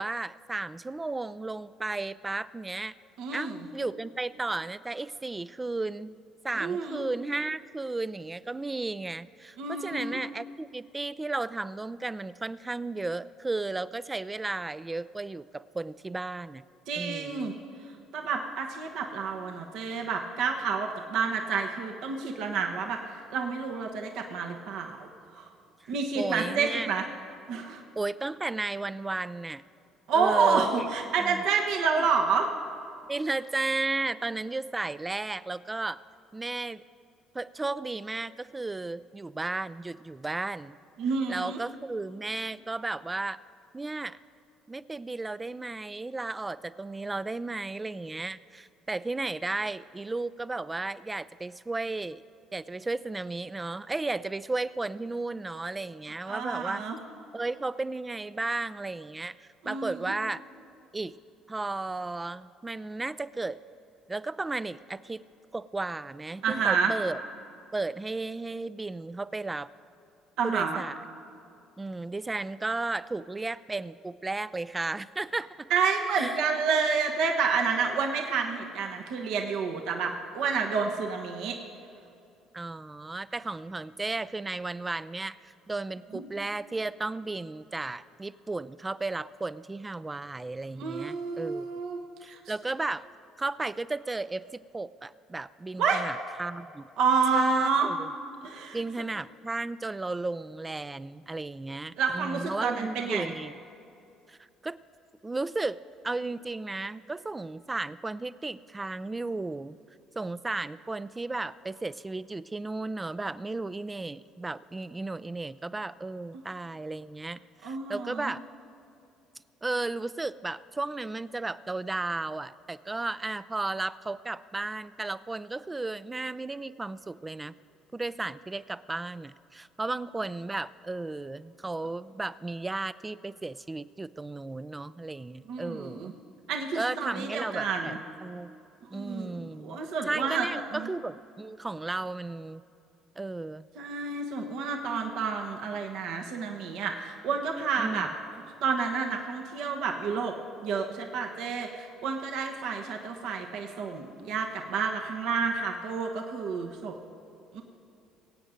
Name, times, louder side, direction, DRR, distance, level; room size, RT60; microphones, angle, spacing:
voice 1, 0.0-2.9 3.3-6.2 6.4-16.6 17.0-17.5 25.8-26.9 28.0-29.6 30.1-30.9 31.2-31.4 32.0-32.1 33.1-36.0 36.3-36.8 37.3-40.8 41.3-43.4 43.7-44.2 44.7-52.2 52.5-56.9 57.3-60.4 60.9-61.2 61.5-63.6 64.1-65.2 65.5-67.2 67.7-69.7 70.4-71.0 71.8-75.7 76.2-76.4 82.5-91.7 92.2-93.1 93.4-96.8 97.3-98.1 98.7-103.6 104.3-104.4 104.6-104.8 105.2-105.8 106.0-109.8 110.2-118.4 119.6-127.5 127.9-136.1 136.8-137.9 138.2-138.5 138.9-139.8 140.1-142.6 143.2-143.7 147.8-148.1, right 3 dB, 20° right, 16 dB, 0.5 m, -34 dB
voice 2, 3.2-3.6 6.6-7.0 9.6-10.2 16.9-17.6 18.1-25.1 25.3-25.4 25.9-27.0 27.5-27.8 30.1-32.5 41.0-41.6 56.3-57.0 59.6-60.0 66.4-66.9 70.4-70.8 75.7-81.6 86.1-86.2 90.8-92.4 95.8-96.1 97.0-97.9 98.4-98.8 102.0-103.3 117.6-118.3 135.5-136.1 136.5-138.0 138.9-140.5 140.7-140.9 143.8-148.1 148.6-150.3 150.6-156.9 157.5-157.6, right 5 dB, 70° right, 2 dB, 1.1 m, -29 dB
22.5 x 8.8 x 5.2 m, 2.7 s
hypercardioid pair, 60°, 0 cm